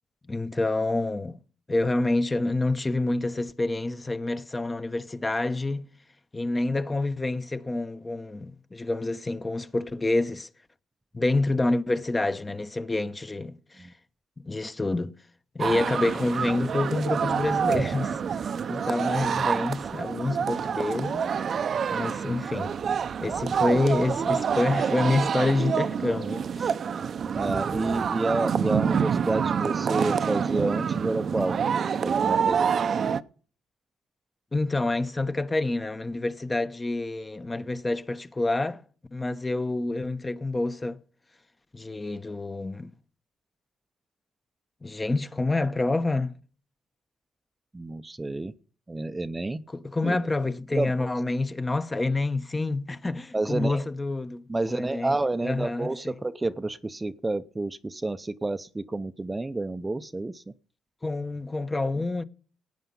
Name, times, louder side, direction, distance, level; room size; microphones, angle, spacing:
voice 1, 0.3-1.4 1.7-5.9 6.3-10.5 11.1-13.9 14.4-15.1 15.5-21.3 21.9-22.7 23.0-26.7 34.5-38.8 39.1-41.0 41.7-42.9 44.8-46.4 49.7-55.2 55.4-56.1 61.0-62.2, left 2 dB, 20° left, 1.0 m, -28 dB
sound 1, 15.6-33.2, right 7 dB, 50° right, 0.7 m, -27 dB
voice 2, 27.3-31.6 32.0-32.8 47.7-48.5 48.9-49.6 50.0-50.2 50.8-51.1 53.3-53.8 54.5-60.4, right 2 dB, 15° right, 0.7 m, -29 dB
17.0 x 9.4 x 5.5 m
cardioid pair, 90°, 0 cm